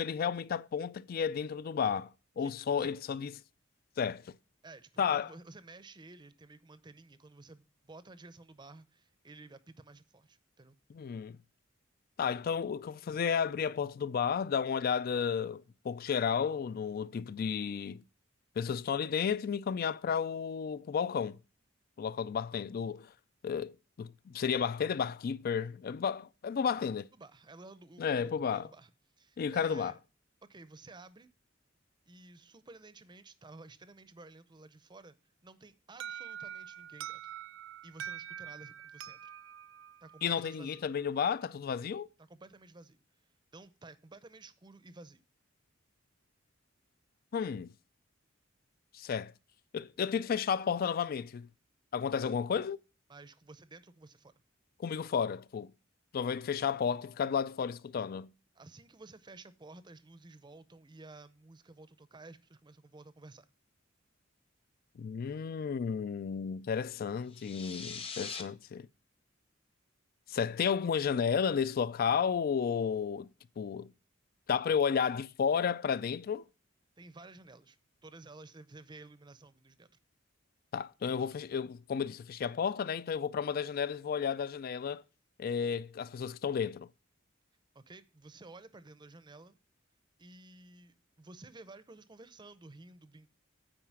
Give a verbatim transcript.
ele realmente aponta que é dentro do bar. Ou só ele só diz certo. É, tipo, tá. Quando você mexe ele, ele tem meio que uma anteninha. Quando você bota na direção do bar, ele apita mais forte, entendeu? Hum. Tá, então o que eu vou fazer é abrir a porta do bar, dar uma olhada um pouco geral no tipo de pessoas que estão ali dentro e me encaminhar para o pro balcão. O local do bartender. Do, eh, do- seria bartender, barkeeper? É, ba- é pro bartender. Do bar. Ela, o, É, pro o, o cara do bar. bar. E o cara do É, bar. ok, você abre e, surpreendentemente, tava extremamente barulhento lá de fora, não tem absolutamente ninguém dentro. E você não escuta nada quando você entra. Tá E não tem completamente ninguém vazio. também no bar? Tá tudo vazio? Tá completamente vazio. Não, tá é completamente escuro e vazio. Hum, certo. Eu, eu tento fechar a porta novamente. Acontece alguma coisa? Mas com você dentro ou com você fora? Comigo fora. Tipo, novamente fechar a porta e ficar do lado de fora escutando. Assim que você fecha a porta, as luzes voltam e a música volta a tocar e as pessoas começam a voltar a conversar. Hum, interessante. Interessante. Certo. Tem alguma janela nesse local? Ou, tipo, dá pra eu olhar de fora pra dentro? Tem várias janelas. Todas elas você vê a iluminação vindo de dentro. Tá. Então eu vou fechar. Eu, como eu disse, eu fechei a porta, né? Então eu vou pra uma das janelas e vou olhar da janela é, as pessoas que estão dentro. Ok? Você olha pra dentro da janela e você vê várias pessoas conversando, rindo, brin...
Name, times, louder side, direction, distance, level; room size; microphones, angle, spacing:
voice 1, 0.0-3.3 4.0-4.3 5.0-5.3 10.9-11.4 12.2-18.0 18.6-21.4 22.0-23.1 23.4-27.1 28.0-28.7 29.4-29.9 40.2-42.1 47.3-47.7 48.9-49.3 49.7-51.5 51.9-52.8 54.8-55.7 56.1-58.3 65.0-68.9 70.3-73.3 73.6-73.9 74.5-76.5 80.7-85.0 85.4-86.9, left 7 dB, 50° left, 0.3 m, -32 dB
voice 2, 2.4-3.0 4.6-10.8 27.1-28.9 29.2-30.0 30.5-31.3 32.0-35.2 35.4-37.3 37.8-39.3 40.0-40.8 42.2-43.0 43.5-45.2 53.1-54.3 58.5-63.5 77.0-77.8 78.0-79.9 87.7-89.6 90.2-93.3, right 2 dB, 20° right, 0.6 m, -53 dB
Alarm, 36.0-40.8, right 10 dB, 70° right, 0.4 m, -45 dB
sound 1, 67.3-68.4, left 5 dB, 30° left, 0.9 m, -42 dB
9.0 x 4.7 x 6.1 m
head